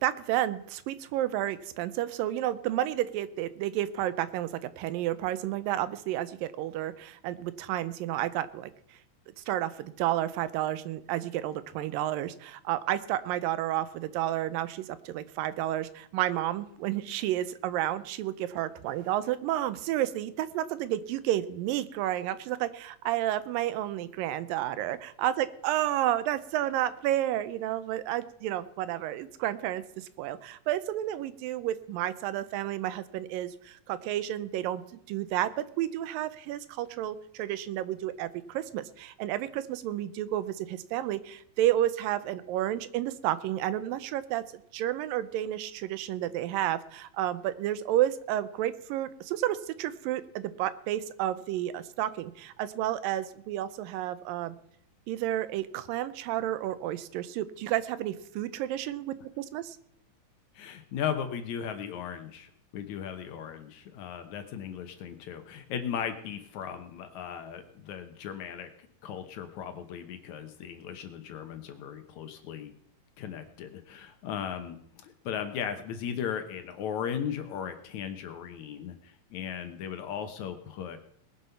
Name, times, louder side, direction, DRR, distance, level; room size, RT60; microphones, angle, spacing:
voice 1, 0.0-8.7 9.4-44.4 44.7-54.6 55.1-59.8, right 13 dB, 90° right, 15 dB, 2.5 m, -31 dB
voice 2, 60.5-68.7 69.0-72.7 73.2-81.0, left 8 dB, 70° left, 8 dB, 2.1 m, -37 dB
20.0 x 7.5 x 5.7 m, 0.72 s
omnidirectional pair, 3.9 m